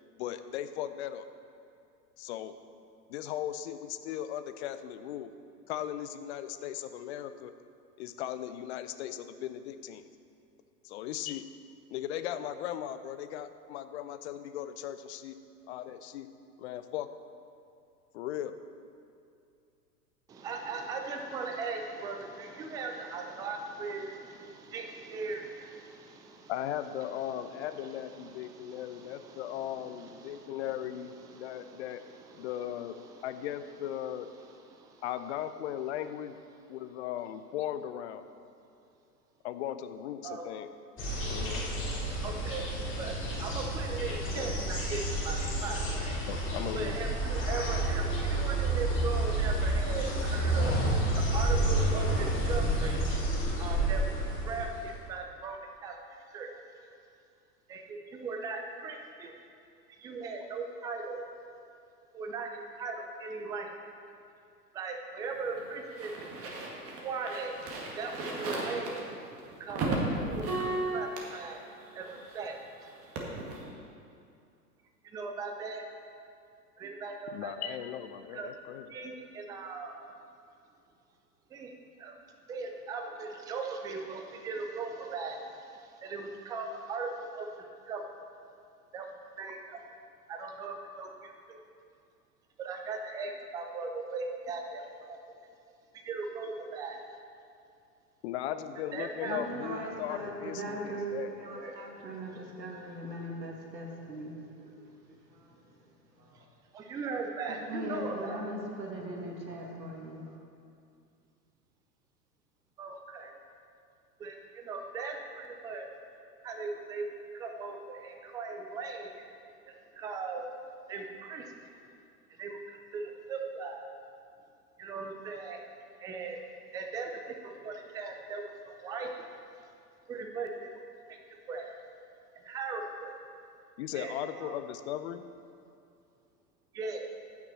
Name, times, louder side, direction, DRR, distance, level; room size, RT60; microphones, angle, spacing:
voice 1, 0.2-1.3 2.2-2.6 3.1-5.3 5.7-7.5 8.0-10.1 10.8-11.5 11.9-15.4 15.7-16.3 16.6-17.1 18.1-18.6 26.5-32.0 32.3-34.3 35.0-36.4 36.7-38.3 39.4-40.7 41.3-41.7 46.3-47.0 77.3-78.9 98.2-101.3 133.8-135.3, left 11 dB, 45° left, 11 dB, 0.6 m, -37 dB
voice 2, 20.3-26.5 27.3-30.7 31.2-32.5 33.1-33.2 34.6-35.0 40.2-40.4 42.2-46.2 46.7-50.8 51.2-53.0 53.6-54.0 54.4-56.5 57.7-59.3 60.0-61.2 62.1-63.7 64.7-66.1 67.0-67.5 68.0-69.1 69.6-70.0 70.2-71.6 71.9-72.1 72.3-72.6 75.1-75.8 76.8-77.8 78.3-78.5 78.9-80.0 81.5-81.7 82.0-82.1 82.5-87.5 87.9-88.1 88.9-89.8 90.3-91.7 92.6-95.2 96.0-97.0 98.9-99.4 106.7-108.4 112.8-113.3 114.2-115.9 116.4-117.1 117.3-119.2 119.7-120.5 120.9-121.8 122.4-123.9 124.8-125.6 126.0-126.4 126.7-129.2 130.1-130.7 131.1-131.2 131.5-131.7 132.4-133.1 133.9-134.1 134.4-134.6 136.7-137.0, right 4 dB, 10° right, 3 dB, 0.4 m, -39 dB
sound 1, 41.0-55.1, right 1 dB, 25° left, 2.6 m, -30 dB
sound 2, 65.2-72.6 72.8-73.6, right 2 dB, 30° right, 1.9 m, -36 dB
voice 3, 99.2-106.5 107.5-110.4, right 1 dB, 85° right, -1 dB, 1.9 m, -40 dB
15.5 x 6.1 x 4.2 m, 2.5 s
figure-of-eight pair, 100°, 49 cm